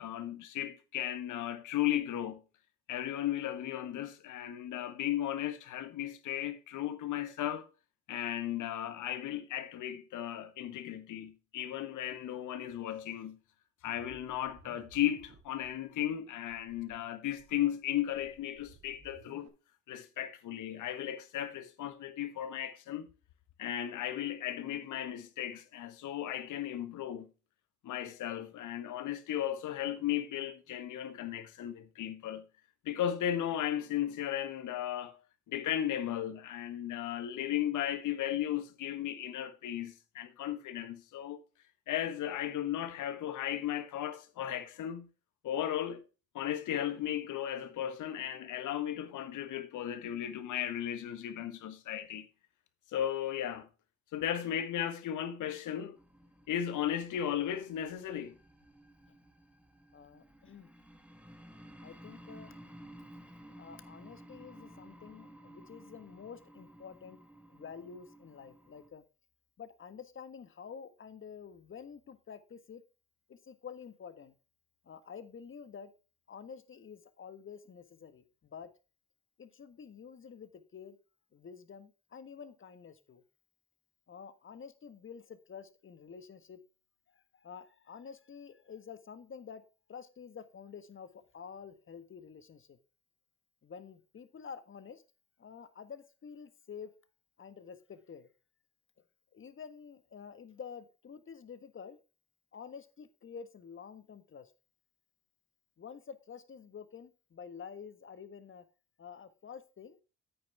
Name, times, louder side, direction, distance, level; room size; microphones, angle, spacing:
voice 1, 0.0-2.4 2.9-7.7 8.1-13.4 13.8-19.5 19.9-23.1 23.6-27.3 27.8-32.4 32.8-35.2 35.5-41.4 41.9-45.1 45.4-46.0 46.3-52.3 52.9-53.7 54.1-56.0 56.5-58.4, left 11 dB, 80° left, 1.6 m, -35 dB
sound 1, 13.8-15.7 16.1-16.2 16.4-17.0 17.4-19.5, right 3 dB, 55° right, 3.6 m, -59 dB
sound 2, 56.0-68.9, right 1 dB, 5° right, 1.6 m, -55 dB
voice 2, 59.9-60.7 61.8-62.5 63.5-67.2 67.5-69.0 69.6-72.8 73.3-74.3 74.8-75.9 76.3-78.7 79.4-81.0 81.3-83.2 84.1-86.6 87.1-89.6 89.9-92.8 93.6-95.0 95.4-96.9 97.4-98.3 99.3-102.0 102.5-104.5 105.8-108.6 109.0-110.0, left 6 dB, 40° left, 1.5 m, -49 dB
9.5 x 8.8 x 3.5 m
cardioid pair, 90°, 30 cm